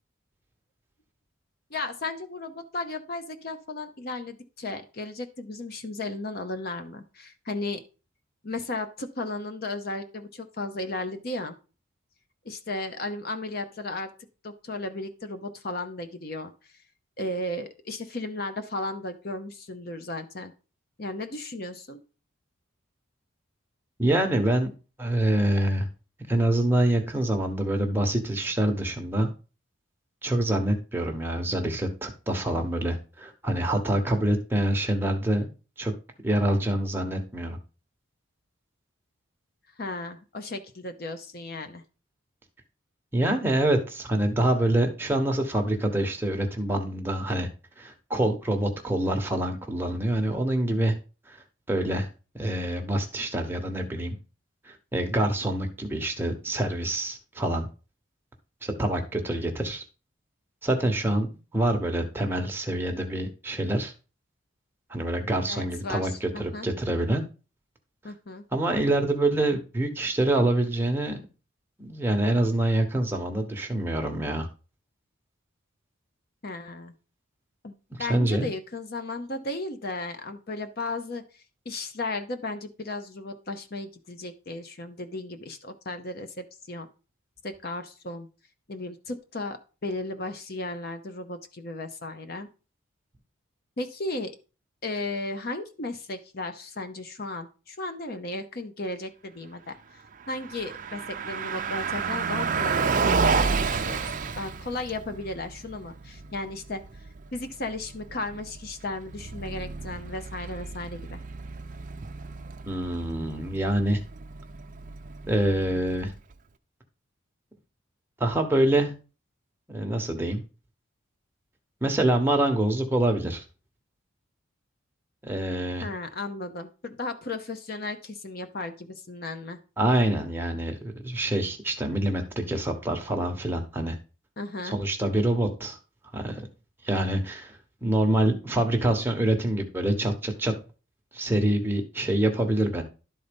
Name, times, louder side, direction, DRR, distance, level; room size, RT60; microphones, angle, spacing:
voice 1, 1.7-7.8 8.4-11.6 12.4-14.1 14.4-16.5 17.2-20.5 21.0-22.0 39.8-41.8 65.5-66.7 68.0-68.4 76.4-76.9 77.6-81.2 81.6-86.9 87.4-88.3 88.7-92.5 93.8-94.3 94.8-106.8 107.3-111.2 125.8-129.6 134.4-134.8, left 2 dB, 45° left, 8 dB, 0.8 m, -35 dB
voice 2, 24.0-24.7 25.0-25.9 26.3-29.3 30.2-35.5 35.8-35.9 36.2-37.6 43.1-47.5 47.8-50.9 51.3-52.1 52.3-54.1 54.6-57.7 58.6-59.8 60.6-61.3 61.5-63.9 64.9-67.2 68.5-71.2 71.8-74.5 77.9-78.5 112.6-114.0 115.3-116.1 118.2-118.9 119.7-120.4 121.8-123.4 125.2-125.9 129.8-134.0 134.6-135.8 136.1-136.5 136.8-140.5 141.1-142.8, right 1 dB, 10° right, 2 dB, 1.1 m, -26 dB
Car passing by, 100.2-116.3, right 5 dB, 40° right, 0.5 m, -31 dB
11.5 x 4.0 x 5.2 m, 0.34 s
head